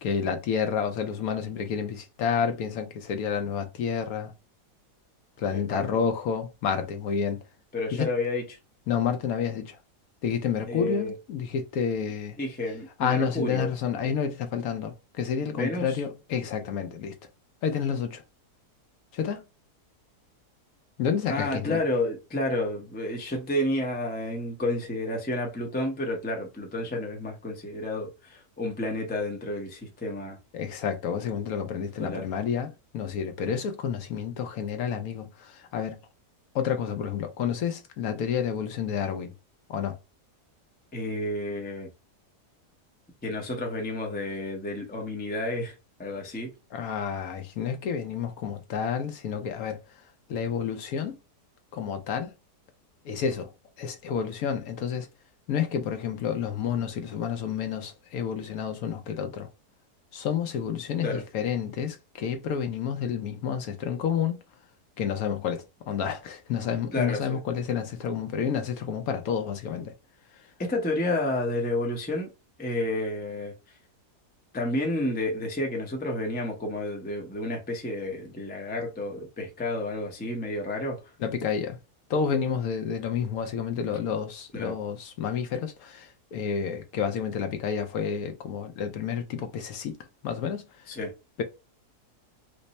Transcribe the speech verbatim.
que la Tierra, o sea, los humanos siempre quieren visitar, piensan que sería la nueva Tierra, planeta rojo, Marte, muy bien. Pero Y yo lo la- había dicho. No, Marte no habías dicho. Dijiste Mercurio, Eh, dijiste... Dije Ah, no, sí, tenés Mercurio, razón, hay uno que te está faltando, que sería el Venus. contrario. Exactamente, listo. Ahí tenés los ocho. ¿Ya está? ¿Dónde sacás que Ah, está? claro, claro. eh, Yo tenía en consideración a Plutón, pero claro, Plutón ya no es más considerado un planeta dentro del sistema Exacto, básicamente lo que aprendiste en la solar. primaria no sirve, pero eso es conocimiento general, amigo. A ver, otra cosa, por ejemplo, ¿conoces la teoría de la evolución de Darwin o no? Eh, que nosotros venimos de, del Hominidae, algo así. Ay, no es que venimos como tal, sino que, a ver, la evolución como tal es eso, es evolución. Entonces, no es que, por ejemplo, los monos y los humanos son menos evolucionados unos que el otro. Somos evoluciones Claro. diferentes que provenimos del mismo ancestro en común, que no sabemos cuál es. Onda, no sabemos, no Claro, sabemos sí. cuál es el ancestro común, pero hay un ancestro común para todos, básicamente. Esta teoría de la evolución eh, también de- decía que nosotros veníamos como de, de una especie de lagarto, pescado, algo así, medio raro. La picadilla. Todos venimos de, de lo mismo, básicamente lo- los, Claro. los mamíferos, eh, que básicamente la picadilla fue como el primer tipo pececito, más o menos. Sí.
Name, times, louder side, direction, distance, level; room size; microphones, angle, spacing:
voice 1, 0.0-4.3 5.4-7.4 7.9-8.1 8.9-9.8 10.2-12.4 13.0-17.2 17.6-18.2 19.1-19.4 21.0-21.8 30.5-36.0 36.5-39.3 39.7-40.0 46.7-51.2 51.7-52.3 53.0-53.5 53.8-55.1 55.5-59.5 60.1-64.4 65.0-69.9 70.3-70.5 81.2-81.8 82.1-90.0 90.2-90.9, left 7 dB, 70° left, 1.0 m, -30 dB
voice 2, 5.5-5.8 7.7-8.4 10.7-11.1 12.4-13.7 15.5-16.0 21.3-30.4 32.0-32.2 40.9-41.9 43.2-45.7 46.0-46.5 61.0-61.2 66.9-67.4 70.6-72.3 72.6-73.5 74.5-81.0 84.5-84.7 90.9-91.1, left 1 dB, 15° left, 0.3 m, -30 dB
3.3 x 2.0 x 4.0 m
omnidirectional pair, 1.7 m